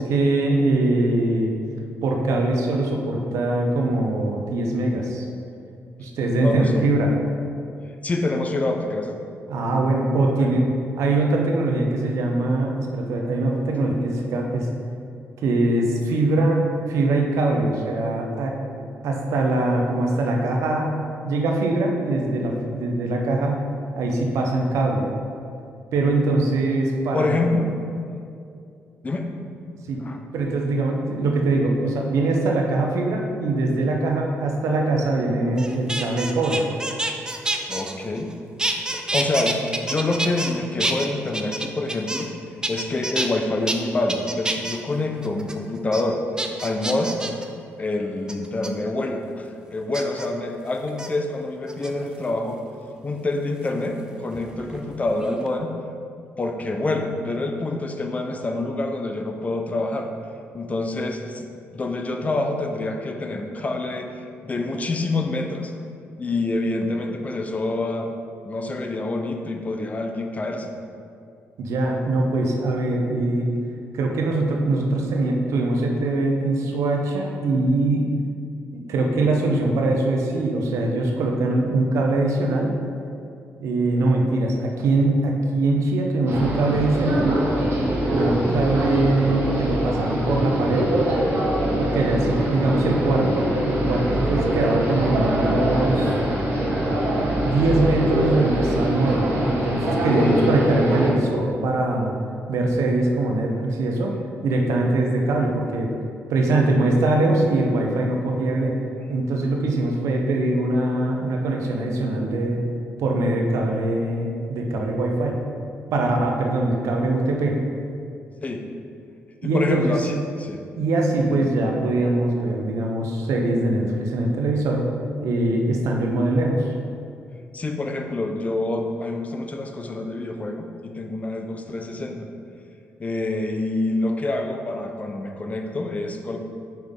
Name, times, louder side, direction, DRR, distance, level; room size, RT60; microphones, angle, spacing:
voice 1, 0.0-1.5 2.0-5.2 6.0-7.1 9.5-10.7 11.0-14.7 15.4-16.6 16.9-18.6 19.0-21.0 21.2-23.6 23.9-25.0 25.9-27.3 29.9-30.0 30.3-36.6 71.6-73.5 73.9-78.1 78.7-82.8 83.6-87.3 88.1-90.9 91.8-96.2 97.2-102.1 102.5-104.1 104.4-105.9 106.3-108.7 109.1-112.6 113.0-115.4 115.9-117.6 119.4-119.9 120.8-124.9 125.2-126.6, right 2 dB, 90° right, 1 dB, 0.8 m, -22 dB
voice 2, 6.4-6.8 8.0-9.2 10.4-10.5 27.1-28.0 29.0-29.3 30.0-30.2 37.7-38.3 39.1-42.3 42.7-46.2 46.6-47.2 47.8-52.6 53.0-55.7 56.4-60.1 60.5-61.5 61.7-64.1 64.4-65.7 66.2-68.1 68.4-70.7 100.0-100.4 118.4-118.6 119.4-120.6 121.3-121.4 127.5-132.3 133.0-136.4, left 2 dB, 30° left, 4 dB, 0.6 m, -26 dB
sound 1, 35.6-38.3 38.6-40.5 40.8-42.3 42.6-43.3 43.7-43.8 44.1-44.8 45.2-45.5 45.9-46.0 46.4-47.4 48.3-48.7 49.9-50.3 50.9-51.1 51.7-52.2 53.7-54.9 55.1-55.5, right 2 dB, 15° right, 0.5 m, -28 dB
sound 2, 86.3-101.1, right 1 dB, 60° right, 1.4 m, -23 dB
6.0 x 5.1 x 3.7 m, 2.4 s
cardioid pair, 100°, 5 cm